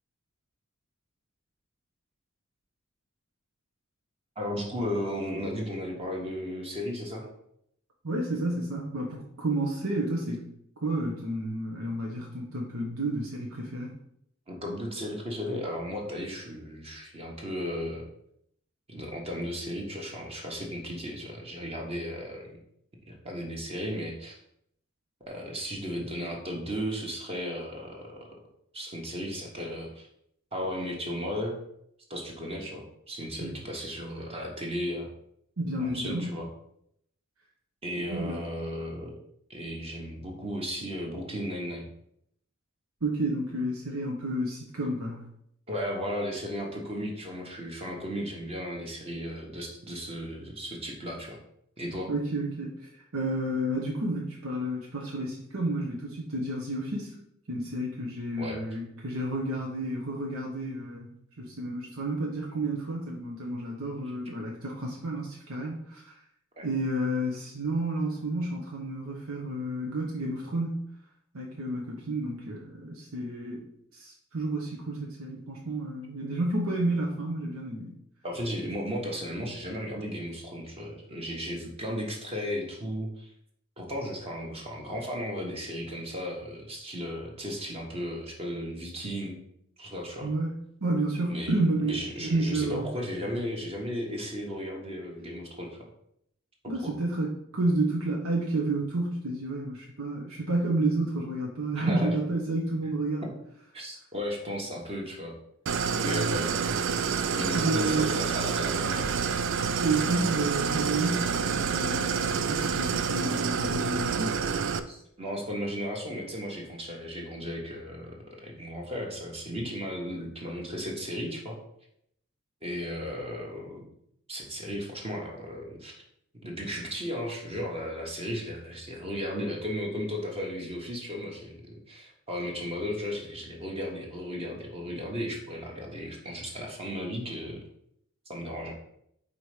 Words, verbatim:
Alors du coup, euh, on a dit qu'on allait parler de séries, c'est ça? Ouais, c'est ça, c'est ça. Bah, pour commencer, toi, c'est quoi euh, ton, allez, on va dire ton top deux de séries préférées? Mon top deux de séries préférées. Alors moi, t'as vu, je, suis je suis un peu... euh, en termes de séries, tu vois, je suis, un- je suis assez compliqué, tu vois. J'ai regardé, euh, j'ai regardé des séries, mais euh, si je devais te donner un top deux, ce serait, euh, ce serait une série qui s'appelle euh, How I Met Your Mother. Je sais pas si tu connais, tu vois. C'est une série qui passait sur, euh, à la télé, euh, Bien à l'ancienne, tu évidemment. vois. Et, Ouais. euh, et j'aime beaucoup aussi euh, Brooklyn Nine-Nine. Ok, donc euh, les séries un peu sitcom, quoi. Ouais, voilà, les séries un peu comiques, tu vois. Moi, je suis, je suis un comique, j'aime bien les séries euh, de, ce- de ce, ce type-là, tu vois. Et toi? Ok, ok. Euh, bah, du coup, vu que tu parles, tu pars sur les sitcoms, moi, je vais tout de suite te dire The Office, qui est une série que j'ai Ouais. euh, que j'ai regardée et re-regardée. Euh, je sais même, je saurais même pas te dire combien de fois, tellement, tellement j'adore euh, bah, l'acteur principal, hein, Steve Carell. Ouais. Et euh, sinon, là, en ce moment, je suis en train de me refaire euh, G O T, Game of Thrones, avec euh, ma copine. Donc, euh, c'est c'est toujours aussi cool cette série. Franchement, euh, il y a des gens qui n'ont pas aimé la fin. Moi, j'ai bien aimé. En fait, j'ai, moi, moi, personnellement, j'ai jamais regardé Game of Thrones, tu vois. J'ai, j'ai vu plein d'extraits et tout. Pourtant, je suis un, je suis un grand fan, en vrai, des séries comme ça, euh, style, euh, tu sais, style un peu, euh, je sais pas, euh, Viking, tout ça, tu vois. Ouais, ouais, bien sûr. Mais, Non, mais mais je, je, je sais pas pourquoi j'ai jamais, j'ai jamais essayé de regarder euh, Game of Thrones, tu vois. Je sais pas Ouais, c'est pourquoi. peut-être à cause de toute la hype qu'il y avait autour. Tu t'es dit, ouais, moi, je suis pas, je suis pas comme les autres. Je regarde pas, je regarde pas les séries que tout le monde regarde. Ouais, je pense un peu, tu vois. Mais, euh, mais du coup, Mais ouais, ça, euh, ça, ça a l'air bien, quoi. et sinon, euh, ton avis, euh, je sais pas si tu connais un peu ma, ma génération. Non, c'est pas de ma génération, mais tu sais, moi, j'ai grandi, j'ai grandi avec, euh, avec mon grand frère. Et ça- C'est lui qui m'a qui m'a montré cette série, tu vois. Et euh, cette série, franchement, euh, depuis que je suis petit, hein, je te jure, la, la série, je l'ai je l'ai regardée, là, comme, comme toi, t'as fait avec The Office, tu vois. Moi, j'ai How I Met Your Mother, tu vois, je l'ai je l'ai regardée, re-regardée, re-regardée, et je pourrais la regarder, je pense, jusqu'à la fin de ma vie que ça me dérange.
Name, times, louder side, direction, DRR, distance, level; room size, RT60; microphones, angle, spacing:
voice 1, 4.4-7.3 14.5-18.1 18.9-22.6 23.1-24.4 25.3-28.3 28.7-30.1 30.5-31.6 32.1-35.1 35.8-36.5 37.8-39.2 39.5-41.9 45.7-51.4 51.8-52.1 58.4-58.6 66.6-66.7 78.2-83.3 83.8-89.4 89.8-90.3 91.3-91.5 91.8-95.8 96.8-96.9 101.8-102.1 103.7-105.4 106.0-106.5 107.3-109.1 114.9-121.6 122.6-123.9 124.3-125.9 126.4-131.5 131.9-137.6 138.3-138.7, equal, 30° right, 0 dB, 1.1 m, -35 dB
voice 2, 8.0-10.5 10.8-13.9 33.4-33.6 35.6-36.3 38.1-38.4 43.0-45.2 52.1-57.1 57.5-61.1 61.4-66.1 66.6-70.8 71.3-73.7 73.9-77.9 90.2-90.5 90.8-91.9 92.2-92.9 96.7-103.3 107.5-108.2 109.8-114.3, right 2 dB, 85° right, -2 dB, 1.0 m, -30 dB
Idling, 105.7-114.8, right 6 dB, 60° right, 0.4 m, -28 dB
4.9 x 4.2 x 4.9 m, 0.73 s
head